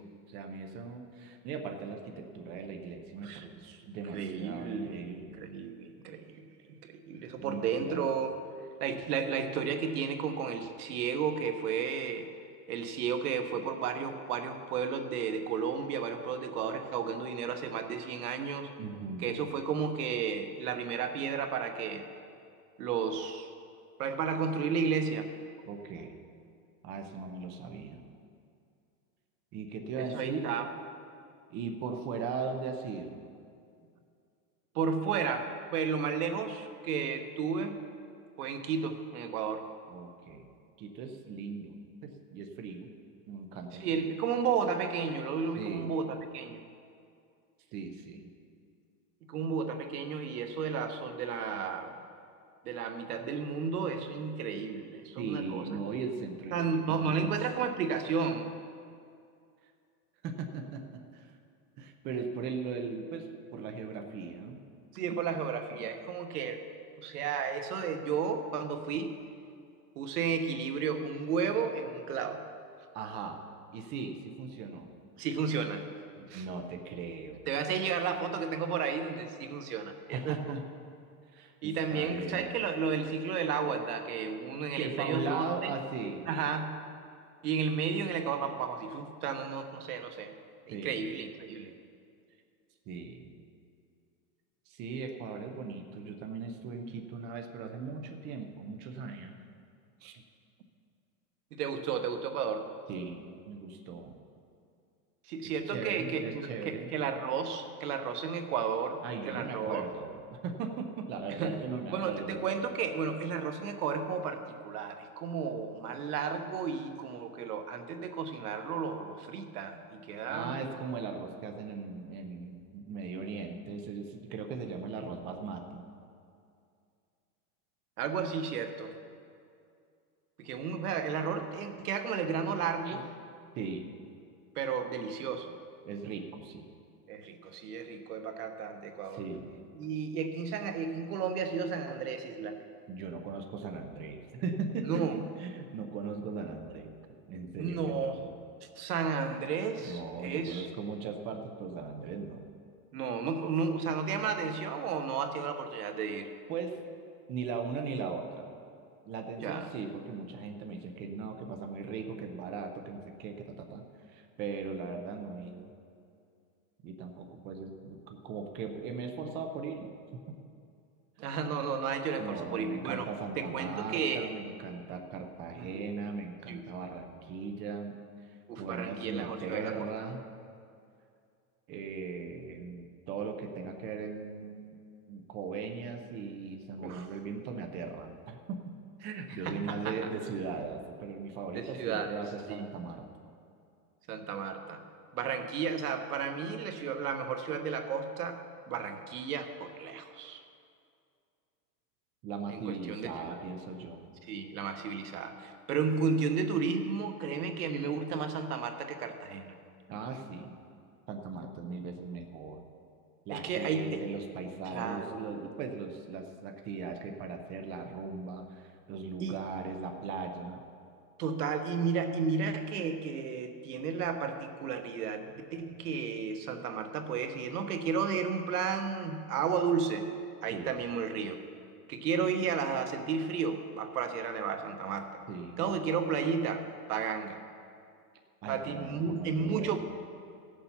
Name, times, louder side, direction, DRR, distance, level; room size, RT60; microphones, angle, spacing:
voice 1, 0.3-5.4 7.4-8.1 18.8-19.3 25.7-26.2 26.8-28.0 29.5-30.5 31.5-33.2 39.9-42.9 43.2-44.1 45.6-45.9 47.7-48.3 55.2-57.3 60.2-60.8 61.1-61.4 61.8-64.6 72.9-73.4 73.7-74.9 76.2-77.5 80.1-80.6 81.3-82.5 84.7-86.3 90.7-91.0 92.9-93.4 94.7-99.4 100.0-100.2 102.9-104.2 105.4-106.9 109.0-112.5 120.3-125.8 132.8-133.0 133.5-133.8 135.8-136.7 139.1-139.6 142.9-145.0 145.4-147.0 147.3-148.3 149.8-152.4 156.5-156.7 157.3-158.5 159.1-165.7 166.8-169.9 170.3-170.4 172.2-177.9 178.2-180.2 181.7-184.8 185.1-188.6 189.0-193.0 202.2-204.1 209.9-210.5 211.1-212.6 213.3-220.6 230.5-230.8 235.3-235.7 238.4-239.8, right 5 dB, 25° right, 4 dB, 0.6 m, -39 dB
voice 2, 4.1-5.0 5.4-6.4 6.8-8.3 8.8-12.3 12.7-18.7 19.2-22.0 22.8-23.5 24.0-25.3 29.9-30.7 34.7-37.8 38.4-39.7 43.8-46.6 49.3-51.9 52.6-55.8 56.5-58.5 64.9-66.6 67.0-69.1 69.9-72.4 75.2-75.9 76.3-76.4 77.5-80.3 81.6-85.7 86.3-86.8 87.4-90.3 90.7-91.7 101.5-102.7 105.3-109.8 111.4-111.6 111.9-120.6 128.0-128.9 130.4-133.0 134.5-135.6 137.1-139.2 139.8-142.6 144.8-145.2 147.6-148.2 148.6-150.7 152.9-156.3 159.4-159.7 171.2-173.0 173.4-174.3 175.6-175.8 176.5-176.6 178.5-179.7 186.8-187.1 189.4-190.1 191.5-192.2 192.5-192.7 194.1-194.8 195.1-200.4 202.5-203.4 204.2-209.5 213.3-214.0 214.7-215.2 219.2-219.4 221.2-230.1 230.4-231.4 231.9-235.2 235.6-237.4 238.5-239.8, right 6 dB, 80° right, 7 dB, 1.2 m, -33 dB
16.0 x 6.9 x 5.7 m, 2.4 s
supercardioid pair, 160°, 45 cm